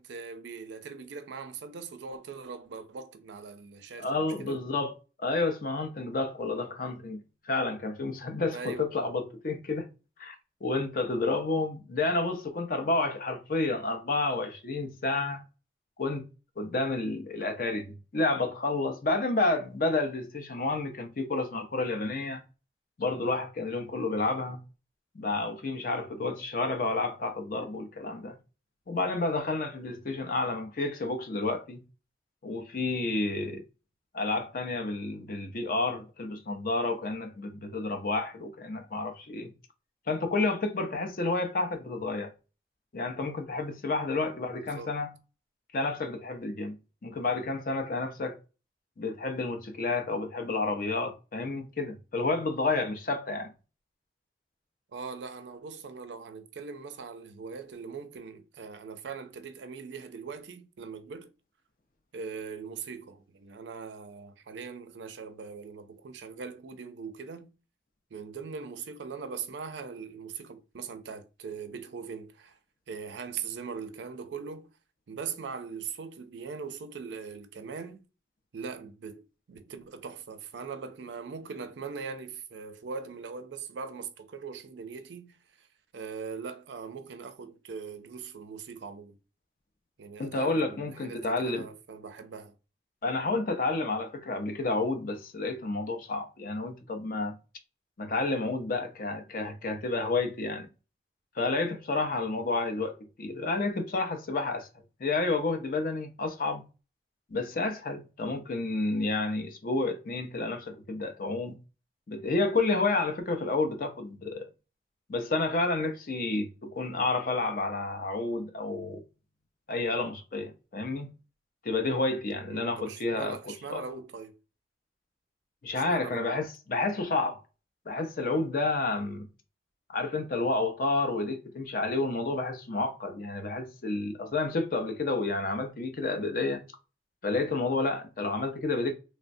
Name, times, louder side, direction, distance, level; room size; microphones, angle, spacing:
voice 1, 0.0-4.1 4.4-4.7 8.5-8.9 44.5-44.9 54.9-61.3 62.1-67.5 68.1-72.6 72.9-74.7 75.1-78.0 78.5-85.7 85.9-89.2 90.0-92.5 122.4-124.4 125.7-126.4, right 5 dB, 85° right, 0.4 m, -41 dB
voice 2, 4.0-4.9 5.2-9.9 10.2-10.4 10.6-15.4 16.0-16.3 16.6-22.4 23.0-24.6 25.1-28.4 28.9-31.8 32.4-33.6 34.1-39.5 40.1-42.3 42.9-45.1 45.7-48.4 49.0-53.5 90.2-91.7 93.0-97.4 98.0-100.7 101.4-104.7 105.0-106.6 107.3-111.6 112.1-114.5 115.1-119.0 119.7-121.1 121.6-123.8 125.6-127.4 127.9-129.3 129.9-136.6 137.2-138.9, left 3 dB, 50° left, 0.5 m, -30 dB
3.1 x 2.1 x 2.5 m
head